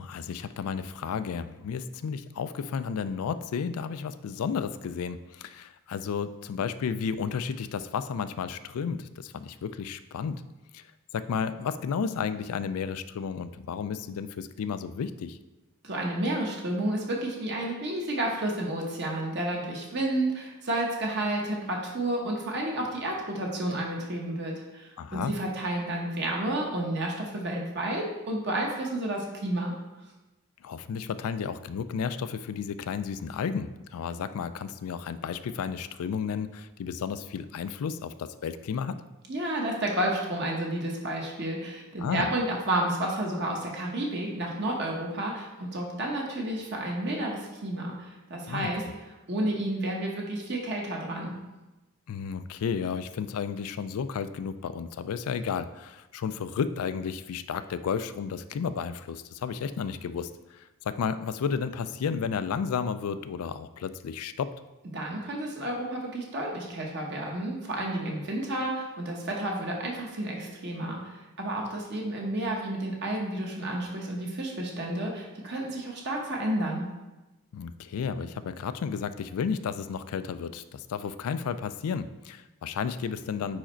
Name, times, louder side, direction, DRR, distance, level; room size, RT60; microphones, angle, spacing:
voice 1, 0.0-10.4 10.7-10.8 11.1-15.4 25.0-25.3 30.6-39.0 42.0-42.3 48.5-48.7 52.1-64.5 77.5-83.6, left 6 dB, 80° left, 13 dB, 0.3 m, -32 dB
voice 2, 15.8-29.7 39.3-48.8 49.3-51.3 64.9-71.1 71.4-76.9, right 1 dB, 50° right, -1 dB, 1.0 m, -31 dB
5.0 x 4.8 x 4.3 m, 1.1 s
head